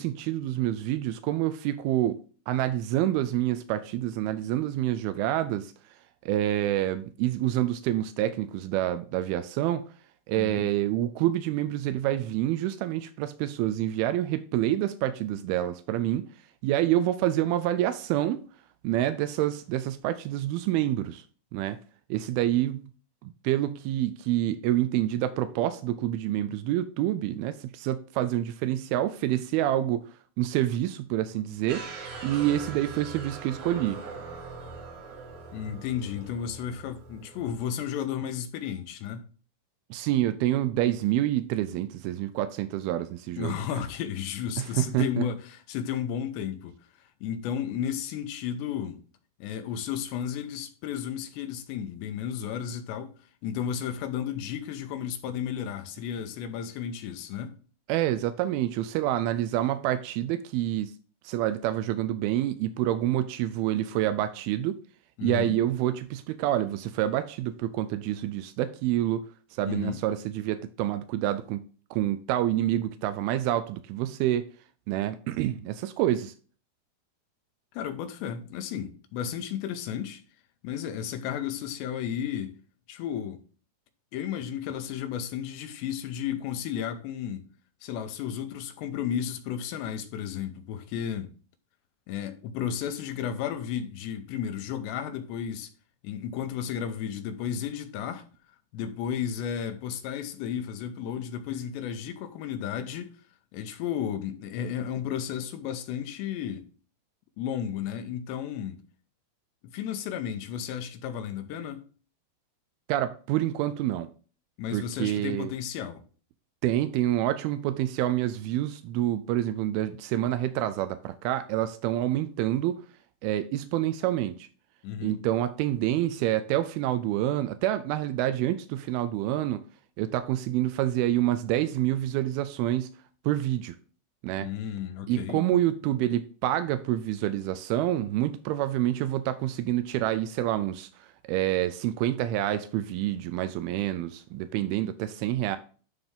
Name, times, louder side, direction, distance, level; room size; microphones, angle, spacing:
voice 1, 0.0-2.2 2.5-5.7 6.2-9.8 10.3-16.3 16.6-18.4 18.8-21.2 21.5-21.8 22.1-22.9 23.2-30.1 30.4-31.9 32.2-34.0 39.9-43.6 44.6-45.3 57.9-60.9 61.2-64.8 65.2-69.2 69.6-71.6 71.9-74.5 74.9-76.3 112.9-114.1 114.7-115.5 116.6-122.8 123.2-124.5 125.0-129.6 130.0-132.9 133.3-133.8 134.2-134.5 135.1-140.9 141.3-145.6, right 13 dB, 90° right, 2.2 m, -27 dB
voice 2, 10.3-10.7 35.5-39.3 43.4-46.8 47.2-49.0 49.4-53.1 53.4-57.6 65.2-65.6 69.7-70.0 77.7-80.2 80.6-82.6 82.9-83.4 84.1-87.4 87.8-91.3 92.1-95.7 96.0-98.2 98.7-103.1 103.5-106.7 107.4-108.8 109.7-111.8 114.6-116.0 124.8-125.2 134.4-135.4, left 9 dB, 85° left, 3.0 m, -33 dB
sound 1, 31.7-37.6, right 4 dB, 55° right, 2.8 m, -41 dB
11.5 x 4.0 x 3.6 m
omnidirectional pair, 4.9 m